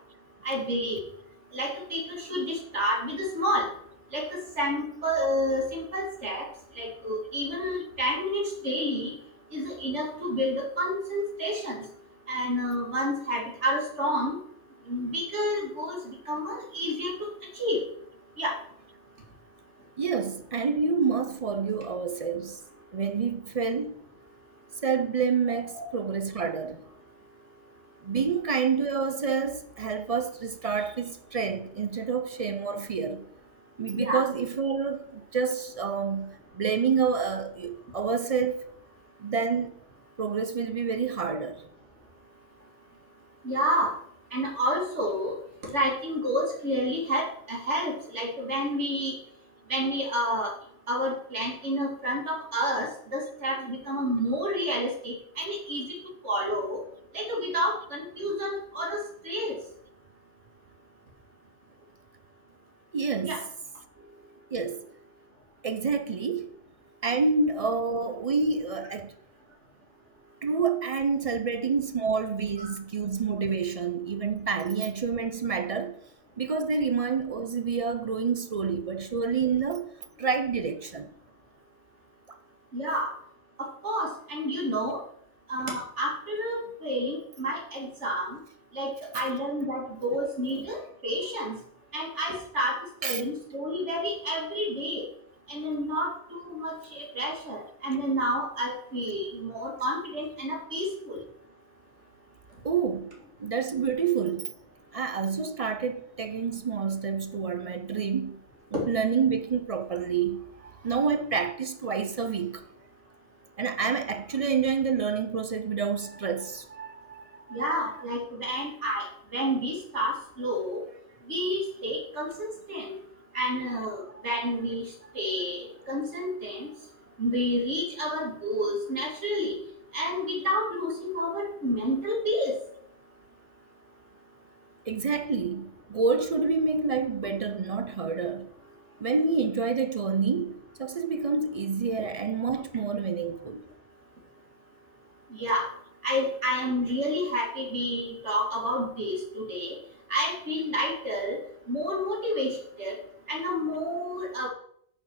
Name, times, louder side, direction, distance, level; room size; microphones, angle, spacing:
voice 1, 0.4-1.0 1.5-3.7 4.1-6.5 6.8-9.1 9.5-11.8 12.3-14.4 14.9-17.3 17.6-17.8 18.4-18.5 25.7-25.8 33.9-34.2 43.4-43.9 44.3-45.3 45.6-49.1 49.7-50.5 50.9-55.9 56.2-56.8 57.1-59.6 63.2-63.4 72.6-72.7 82.7-83.1 83.6-85.0 85.5-88.4 88.7-91.6 91.9-95.0 95.5-96.1 96.4-101.2 108.7-108.8 117.5-119.1 119.3-120.8 121.3-122.9 123.3-124.8 125.1-126.7 127.2-129.5 129.9-132.6 145.3-145.7 146.0-149.7 150.1-151.4 151.7-152.9 153.3-154.5, equal, 80° right, 2.4 m, -29 dB
voice 2, 20.0-22.6 22.9-24.0 24.8-26.8 28.0-33.3 33.8-38.6 39.2-39.8 40.2-41.6 62.9-63.4 64.5-64.8 65.6-66.5 67.0-69.2 70.4-76.0 76.4-79.9 80.2-81.1 82.3-82.4 89.1-89.3 93.0-93.2 102.6-103.1 103.4-104.5 104.9-108.4 108.7-112.6 113.6-118.0 123.7-123.9 126.2-126.3 134.9-138.5 139.0-143.6, right 5 dB, 45° right, 0.5 m, -28 dB
8.7 x 4.3 x 6.1 m
omnidirectional pair, 1.2 m